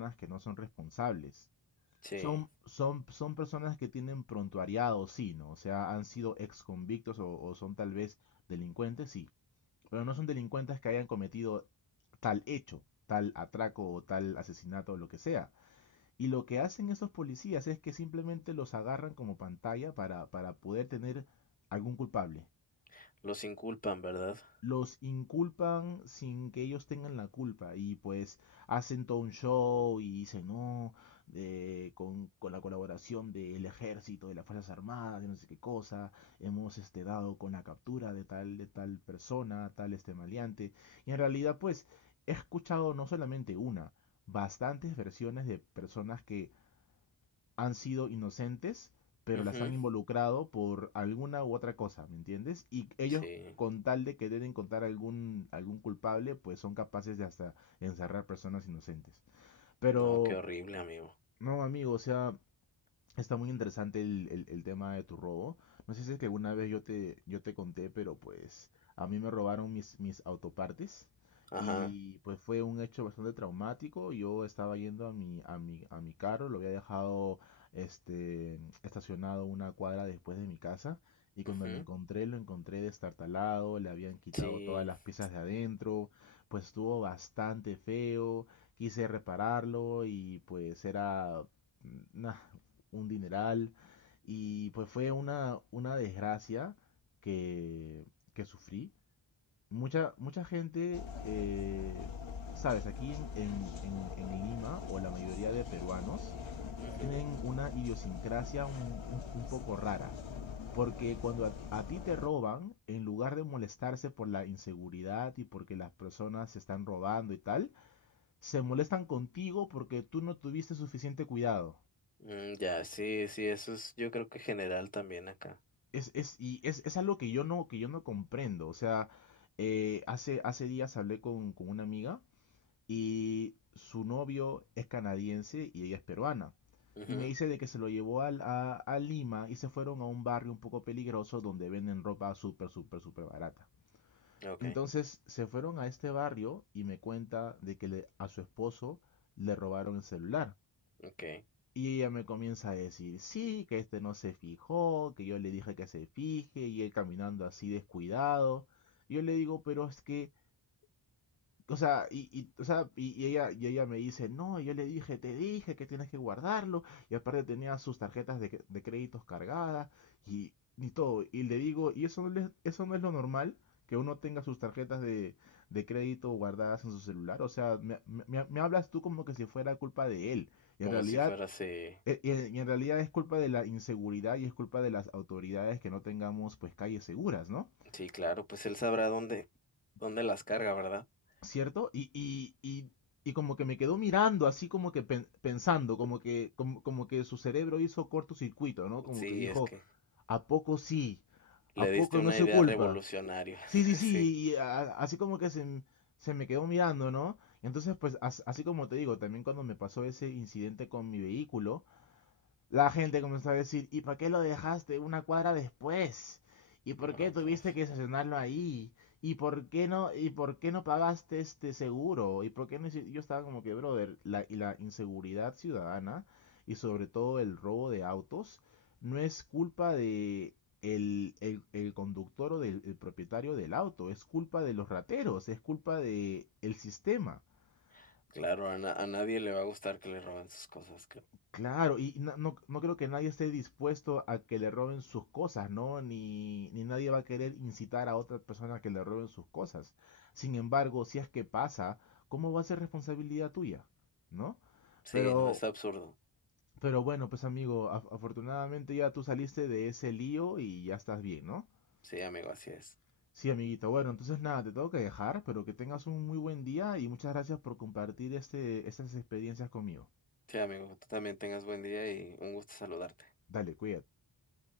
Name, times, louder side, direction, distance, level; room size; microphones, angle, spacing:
voice 1, 0.0-1.5 2.2-8.1 8.5-9.3 9.9-11.6 12.2-12.8 13.1-21.2 21.7-22.4 24.6-43.9 44.3-46.5 47.6-48.9 49.3-53.3 53.6-59.0 59.3-60.4 61.4-62.4 63.2-68.7 69.0-71.0 71.6-81.0 81.4-91.5 91.8-92.5 92.9-96.7 97.2-98.0 98.4-98.9 99.7-102.1 102.5-106.3 106.9-110.2 110.7-118.0 118.4-121.8 125.9-132.2 132.9-136.5 137.1-143.5 144.2-149.0 149.4-150.5 151.8-158.6 159.1-160.3 161.7-170.5 170.8-173.6 173.9-181.3 182.1-187.7 191.4-192.9 193.3-199.7 200.3-203.0 203.7-205.8 206.2-212.0 212.7-230.5 230.8-237.4 241.5-253.8 254.3-254.6 254.8-255.6 256.8-261.7 263.3-270.1 273.5-274.0, left 8 dB, 45° left, 0.5 m, -36 dB
voice 2, 2.0-2.4 22.9-24.5 49.3-49.7 53.1-53.5 60.0-61.1 71.5-71.9 81.4-81.8 84.3-84.9 106.8-107.2 122.2-125.6 137.0-137.3 144.4-144.8 151.0-151.4 180.8-182.0 187.9-189.4 190.0-191.0 199.2-199.6 201.8-204.2 217.1-217.3 237.9-241.2 255.0-256.1 262.0-262.9 270.5-273.3, left 1 dB, 15° left, 1.1 m, -38 dB
sound 1, 100.9-112.3, left 6 dB, 75° left, 0.8 m, -43 dB
5.2 x 2.2 x 4.1 m
wide cardioid pair, 45°, 47 cm